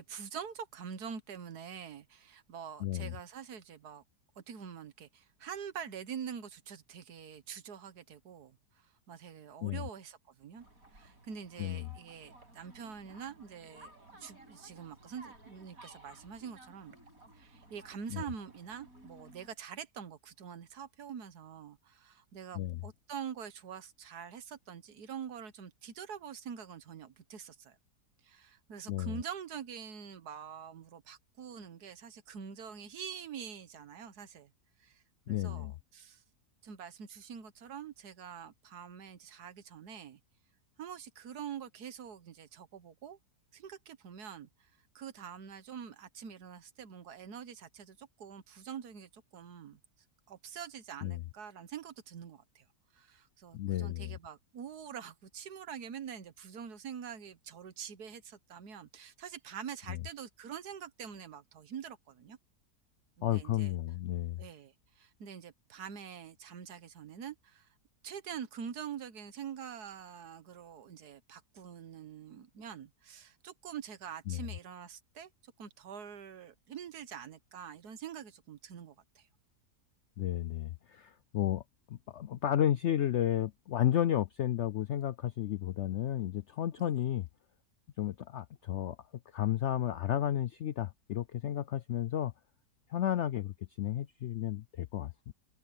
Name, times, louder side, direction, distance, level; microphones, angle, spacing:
voice 1, 0.0-4.0 4.4-10.6 10.9-13.9 14.2-17.0 17.3-27.8 28.2-34.5 34.8-36.2 36.6-40.2 40.8-43.2 43.5-49.8 50.3-52.6 52.9-62.4 63.2-63.7 64.4-67.7 68.0-75.3 75.6-79.3 86.8-86.9, right 7 dB, 70° right, 1.7 m, -45 dB
voice 2, 2.8-3.1 9.6-9.8 11.6-11.9 18.1-18.2 22.5-22.8 28.9-29.2 35.3-35.7 51.0-51.2 53.5-54.1 59.9-60.0 63.2-64.4 74.3-74.4 80.2-81.6 81.9-87.3 88.0-89.0 89.3-92.3 92.9-95.3, left 11 dB, 75° left, 0.6 m, -32 dB
sound 1, 10.6-19.5, right 1 dB, 55° right, 8.5 m, -57 dB
omnidirectional pair, 1.7 m